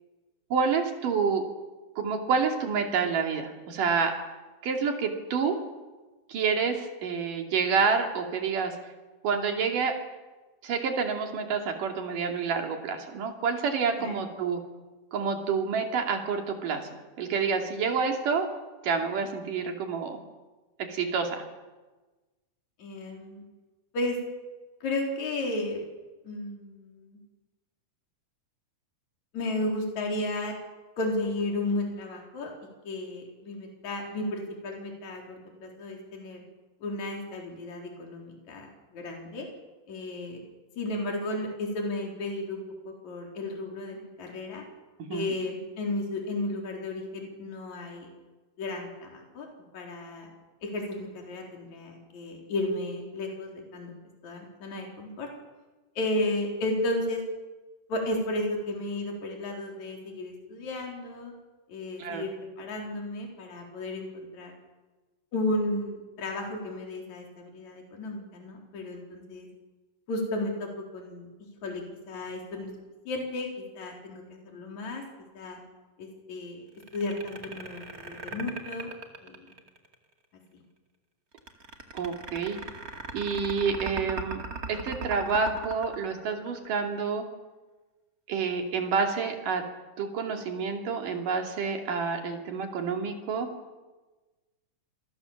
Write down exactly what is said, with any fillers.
¿Cuál es tu como cuál es tu meta en la vida? O sea, ¿qué es lo que tú quieres, eh, llegar o que digas, cuando llegue sé que tenemos metas a corto, mediano y largo plazo, ¿no? ¿Cuál sería como Sí. tu como tu meta a corto plazo? El que digas, si llego a esto, ya me voy a sentir como exitosa. Em, pues, creo que, mm me gustaría conseguir un buen trabajo y que mi meta mi principal meta a corto plazo es tener una estabilidad económica grande, eh, sin embargo, l eso me ha impedido un poco por el rubro de mi carrera, Ujú. que en mi ci en mi lugar de origen no hay gran trabajo, y para ejercer mi carrera tendría que irme lejos, dejando, pues, toda mi zona de confort. Eh, entonces, po es por eso que me he ido por el lado de seguir estudiando, eh, Claro. seguir preparándome para poder encontrar un trabajo que me dé esa estabilidad económica, ¿no? Pero entonces, justo me topo con, híjole, quizá esto no es suficiente, quizá tengo que hacerlo más, quizá, este, estudiar tanto no me va a servir de mucho, eh, así. Okey. Y, em, este trabajo lo estás buscando, eh, en base a tu conocimiento, en base al tema económico.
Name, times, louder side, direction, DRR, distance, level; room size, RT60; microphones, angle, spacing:
voice 1, 0.5-1.4 2.0-4.1 4.6-5.6 6.3-8.8 9.2-9.9 10.6-14.6 15.1-16.9 17.2-18.5 18.8-20.2 20.8-21.4 45.1-45.3 62.0-62.3 81.9-82.6 83.1-84.4 84.7-87.2 88.3-89.6 90.0-93.5, right 5 dB, 80° right, 3 dB, 4.2 m, -28 dB
voice 2, 22.8-23.4 23.9-24.2 24.8-25.8 26.2-27.2 29.3-30.5 31.0-32.5 32.8-36.4 36.8-39.5 39.9-40.4 40.8-42.6 43.0-44.6 45.1-48.1 48.6-49.5 49.7-50.3 50.6-53.9 54.2-55.3 56.0-57.2 57.9-61.3 61.7-64.5 65.3-69.5 70.1-72.7 73.0-73.5 73.7-75.0 75.3-75.6 76.0-76.7 76.9-78.9 79.2-79.5 80.5-80.6, left 2 dB, 60° left, 1 dB, 5.1 m, -33 dB
sound 1, 76.8-79.9 81.4-86.9, right 3 dB, 30° right, 2.3 m, -38 dB
27.5 x 21.5 x 7.2 m, 1.2 s
omnidirectional pair, 3.7 m